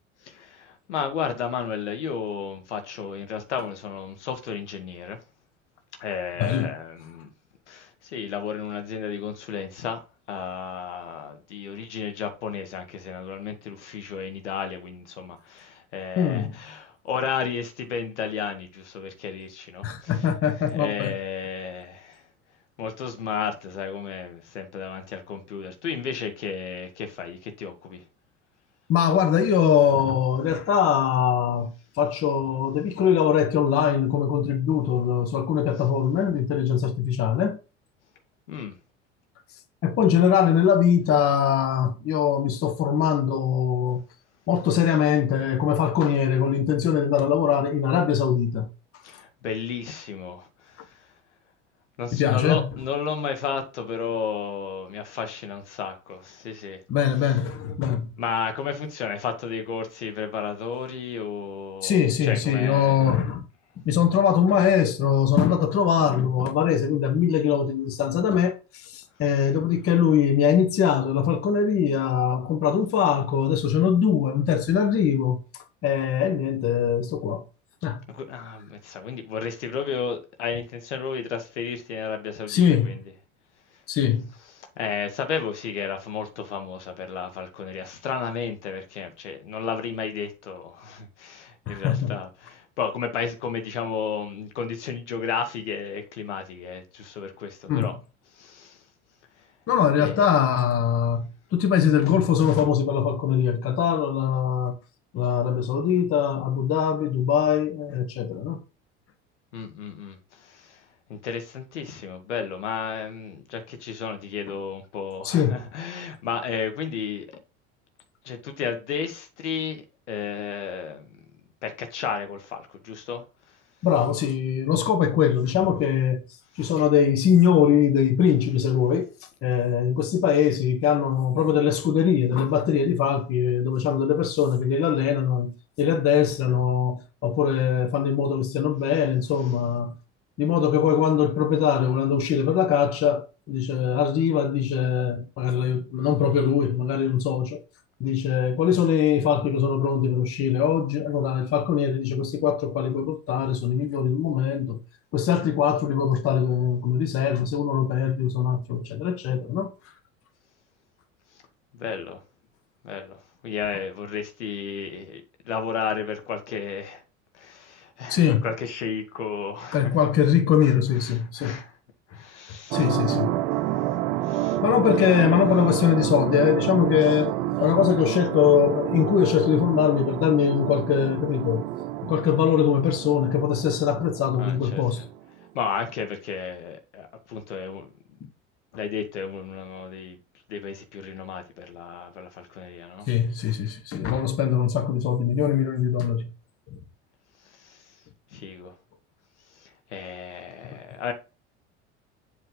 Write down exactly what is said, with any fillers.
Ma guarda Manuel, io faccio in realtà sono un software ingegnere. Bello. Ehm, sì, lavoro in un'azienda di consulenza eh, di origine giapponese, anche se naturalmente l'ufficio è in Italia, quindi insomma eh, Mm. orari e stipendi italiani, giusto per chiarirci, no? Vabbè. Eh, molto smart, sai come sempre davanti al computer. Tu invece che, che fai? Di che ti occupi? Ma guarda, io in realtà faccio dei piccoli lavoretti online come contributor su alcune piattaforme di intelligenza artificiale Mm, e poi in generale nella vita io mi sto formando molto seriamente come falconiere con l'intenzione di andare a lavorare in Arabia Saudita. bellissimo. Non, Ti s- non l'ho piace? non l'ho mai fatto, però mi affascina un sacco. Sì, sì. Bene, bene, bene. Ma come funziona? Hai fatto dei corsi preparatori o... Sì, sì, Cioè, sì, come... ho- mi sono trovato un maestro, sono andato a trovarlo a Varese, quindi a mille chilometri di distanza da me, eh, dopodiché lui mi ha iniziato la falconeria, ho comprato un falco, adesso ce n'ho due, un terzo in arrivo, eh, e niente, sto qua. Eh, Ah, pensa, quindi vorresti proprio... Hai intenzione proprio di trasferirti in Arabia Saudita, sì, quindi... sì. Eh, sapevo sì che era f- molto famosa per la falconeria, stranamente perché cioè, non l'avrei mai detto in realtà. Poi come paese, come diciamo, condizioni geografiche e climatiche, eh, giusto per questo, Mm. però... No, no, in eh, realtà tutti i paesi del Golfo sono famosi per la falconeria, il Qatar, la- l'Arabia Saudita, Abu Dhabi, Dubai, eh, eccetera, no? mm, mm, mm. Interessantissimo, bello, ma ehm, già che ci sono ti chiedo un po', Sì. ma eh, quindi cioè, tu ti addestri eh, per cacciare col falco, giusto? Bravo, sì, lo scopo è quello. Diciamo che ci sono dei signori, dei principi, se vuoi, eh, in questi paesi che hanno proprio delle scuderie, delle batterie di falchi, eh, dove hanno delle persone che li allenano, che li addestrano, oppure fanno in modo che stiano bene, insomma, di modo che poi quando il proprietario vuole uscire per la caccia, dice, arriva e dice, magari non proprio lui, magari un socio, dice quali sono i falchi che sono pronti per uscire oggi? Allora il falconiere dice questi quattro quali puoi portare, sono i migliori del momento, questi altri quattro li puoi portare come, come riserva, se uno lo perdi usa un altro, eccetera, eccetera, no? Bello, bello. Quindi eh, vorresti lavorare per qualche, Sì, per qualche sceicco. per qualche ricco nero, sì, sì, sì, sì, sì, sì. Ma non perché, ma non per una questione di soldi, eh. Diciamo che è una cosa che ho scelto, in cui ho scelto di formarmi per darmi un qualche, capito, qualche valore come persona, che potesse essere apprezzato in Ah, quel certo. posto. Ma anche perché eh, appunto è un- l'hai detto, è uno dei, dei paesi più rinomati per la, per la falconeria, no? Sì, sì, sì, sì, sì. Loro spendono un sacco di soldi, milioni e milioni di dollari. Figo. Eh, vabbè,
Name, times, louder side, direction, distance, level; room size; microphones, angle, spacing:
voice 1, 0.2-5.2 6.0-7.3 7.7-20.3 20.6-22.2 22.8-28.1 38.5-38.7 49.0-51.1 52.0-56.8 58.2-63.0 78.1-83.0 84.8-97.9 98.3-98.8 100.0-100.3 109.5-110.8 111.1-117.3 118.2-121.2 121.6-123.6 126.6-126.7 161.7-162.2 162.8-167.0 167.3-170.0 170.6-171.8 172.1-172.9 174.2-174.6 175.0-175.3 184.4-185.1 185.5-187.9 188.7-190.2 190.5-193.1 197.4-197.9 198.3-198.8 199.5-201.1, left 7 dB, 75° left, 1.2 m, -33 dB
voice 2, 6.4-6.7 16.2-16.6 19.8-21.1 28.9-37.6 39.8-44.0 44.5-48.7 52.1-52.6 56.9-58.1 61.8-63.4 63.8-75.4 75.8-77.4 77.8-78.0 82.5-83.0 83.9-84.3 91.7-92.2 97.7-97.9 99.7-104.8 105.1-108.6 115.2-115.6 123.8-126.2 126.6-129.1 129.4-139.9 140.4-147.6 148.0-154.8 155.1-159.7 168.1-168.5 169.7-171.6 172.7-173.4 174.6-177.3 177.6-181.7 182.0-185.1 188.2-188.3 193.1-196.3 196.7-196.8, left 9 dB, 40° left, 1.2 m, -22 dB
sound 1, 172.7-185.2, right 14 dB, 55° right, 0.7 m, -29 dB
7.8 x 3.2 x 5.3 m
figure-of-eight pair, 70°, 35 cm